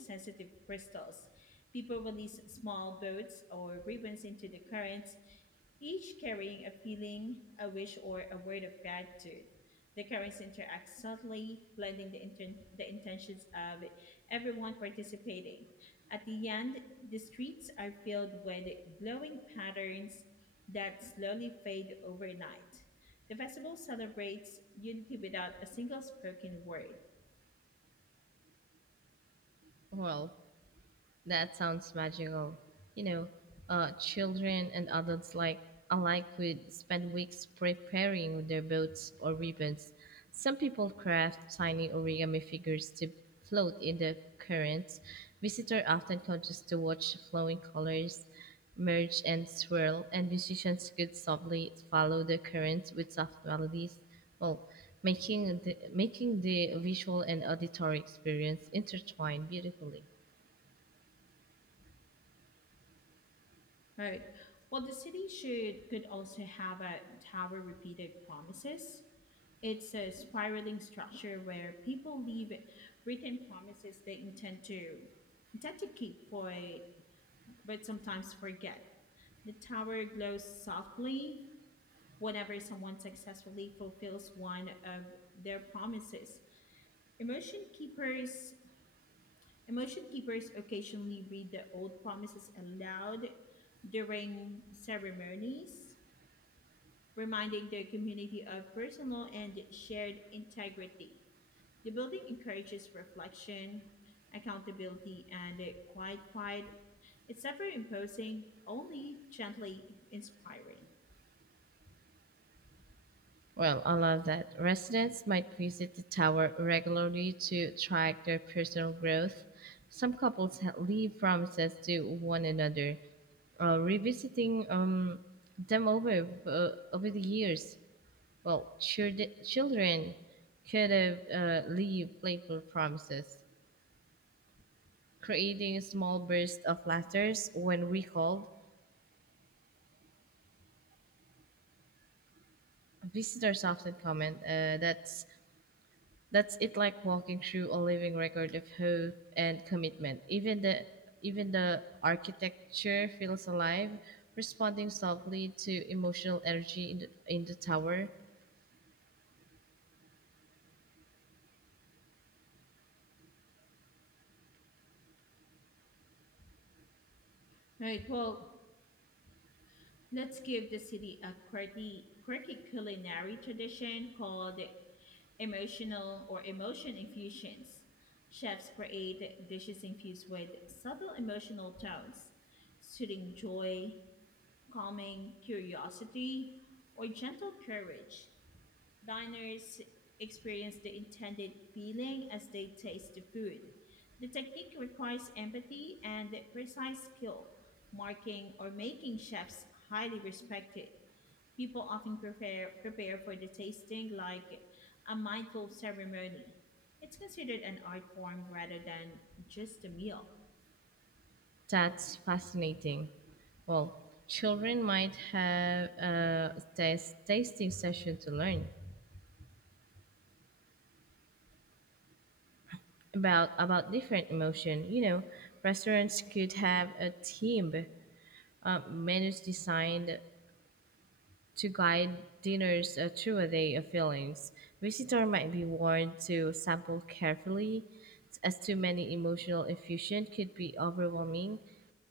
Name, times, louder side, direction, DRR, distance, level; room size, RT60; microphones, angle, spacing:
voice 1, 0.0-5.4 5.8-9.5 10.0-20.2 20.7-27.0 64.0-69.0 69.6-75.1 75.6-76.8 77.5-78.8 79.2-81.4 82.2-86.8 87.2-88.5 89.7-93.3 93.8-95.8 97.2-101.2 101.8-103.8 104.3-106.7 107.0-107.1 107.4-109.8 110.1-110.9 167.8-168.4 169.7-174.7 175.0-177.8 178.3-182.1 182.5-184.0 184.7-186.5 187.0-188.3 189.0-189.9 190.2-197.4 197.9-200.9 201.6-206.4 207.0-209.2 209.5-210.3 218.5-218.7, left 2 dB, 45° left, 6 dB, 1.7 m, -43 dB
voice 2, 29.9-30.3 31.3-32.6 33.0-33.3 33.7-35.6 35.9-37.3 37.6-39.8 40.1-43.1 43.5-53.9 54.4-54.6 55.0-60.0 113.6-123.0 123.6-125.2 125.7-127.7 128.4-130.1 130.7-133.2 135.2-138.5 143.0-145.2 146.3-150.8 151.2-158.1 211.7-213.1 213.7-213.9 214.3-217.0 217.3-218.7 222.7-222.8 223.1-227.9 228.3-230.2 231.6-238.2 238.4-241.6, right 3 dB, 55° right, 15 dB, 0.6 m, -34 dB
27.5 x 26.5 x 4.3 m, 1.1 s
head